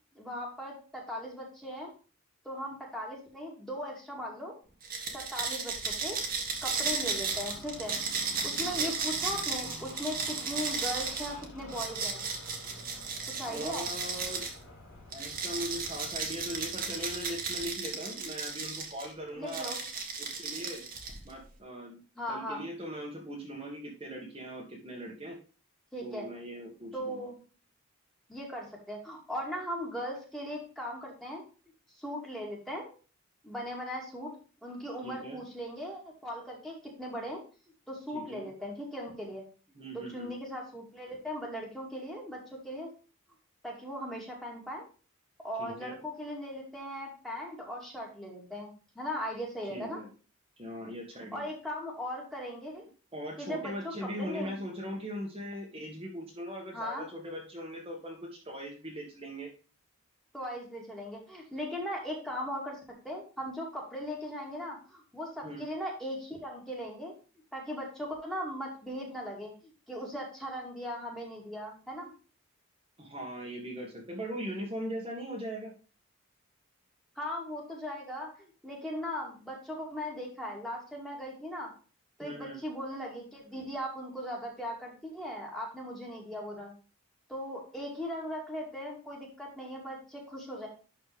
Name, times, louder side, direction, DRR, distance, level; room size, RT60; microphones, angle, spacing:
voice 1, 0.1-1.9 2.4-4.5 5.1-6.2 6.6-8.0 8.4-12.2 13.3-13.9 19.4-19.8 22.2-22.6 25.9-26.3 26.9-27.4 28.3-31.4 32.0-32.9 33.4-34.3 34.6-37.4 37.9-39.4 39.9-42.9 43.6-44.9 45.4-48.7 48.9-50.0 51.3-52.8 53.4-54.6 56.7-57.0 60.3-62.8 63.0-67.1 67.5-72.1 77.2-81.7 82.2-86.7 87.3-90.7, equal, ahead, -2 dB, 2.3 m, -38 dB
sound 1, 4.8-14.6 15.1-19.1 19.5-21.3, right 5 dB, 45° right, 1.7 m, -35 dB
sound 2, 5.7-17.7, left 1 dB, 65° left, 4.3 m, -50 dB
voice 2, 8.5-8.9 13.5-14.5 15.1-19.7 20.2-20.8 21.2-22.0 22.3-25.4 26.0-27.3 35.0-35.4 38.1-38.4 39.7-40.3 45.6-46.0 49.7-50.1 50.6-51.5 53.1-59.5 65.4-65.7 73.0-75.7 82.2-82.6, equal, 25° right, -2 dB, 1.6 m, -40 dB
11.5 x 4.3 x 3.3 m, 0.36 s
head